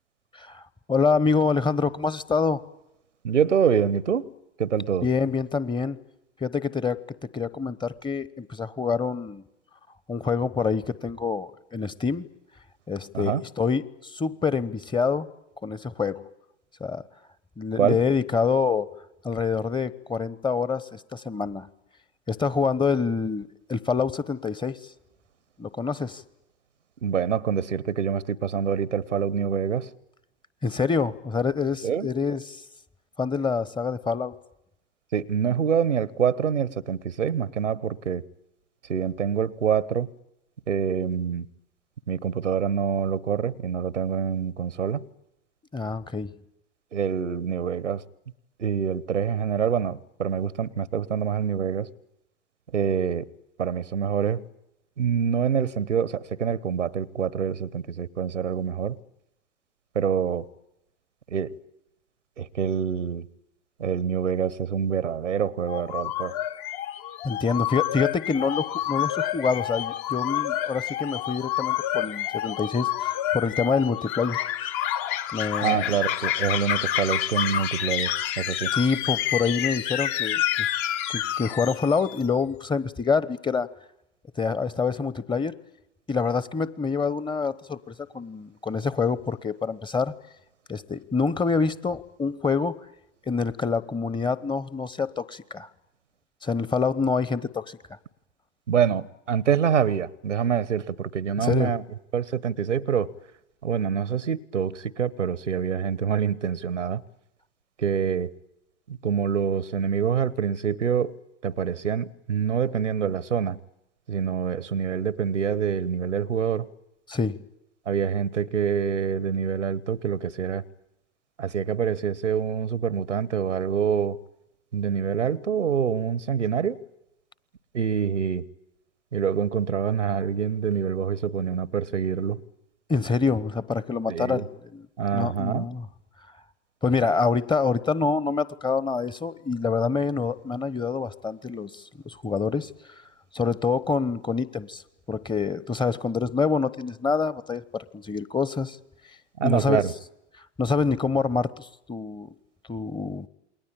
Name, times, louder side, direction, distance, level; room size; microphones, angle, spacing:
voice 1, 0.9-2.6 5.0-6.0 6.4-7.0 7.3-9.4 10.1-12.3 12.9-15.3 15.6-16.2 16.8-17.0 17.6-18.9 19.2-21.7 22.3-24.8 25.6-26.2 30.6-32.4 33.2-34.3 45.7-46.3 67.2-74.4 75.3-75.9 78.7-80.7 81.1-83.7 84.4-85.5 86.1-90.1 90.7-92.7 93.3-95.7 96.4-97.8 101.4-101.7 117.1-117.4 132.9-134.8 135.1-135.8 136.8-142.7 143.3-144.8 145.1-148.8 149.4-149.8 150.6-152.3 152.7-153.3, left 5 dB, 15° left, 1.1 m, -26 dB
voice 2, 3.2-4.3 4.6-5.1 13.1-13.4 17.8-18.0 27.0-29.9 31.8-32.1 35.1-38.2 38.9-40.1 40.7-41.5 42.1-45.1 46.9-48.0 48.6-51.9 52.7-53.2 53.6-54.5 55.0-59.0 59.9-60.5 61.3-61.6 62.4-63.3 63.8-66.4 75.6-78.7 98.7-101.8 102.1-103.1 103.6-107.0 107.8-108.3 108.9-111.1 111.4-113.6 114.1-116.7 117.9-120.6 121.4-124.2 124.7-126.8 127.7-128.4 129.1-132.4 134.1-134.5 135.0-135.7 149.4-149.9, right 7 dB, 80° right, 1.2 m, -26 dB
sound 1, 65.6-82.2, left 12 dB, 45° left, 1.4 m, -28 dB
28.5 x 21.5 x 8.8 m
figure-of-eight pair, 85°, 36 cm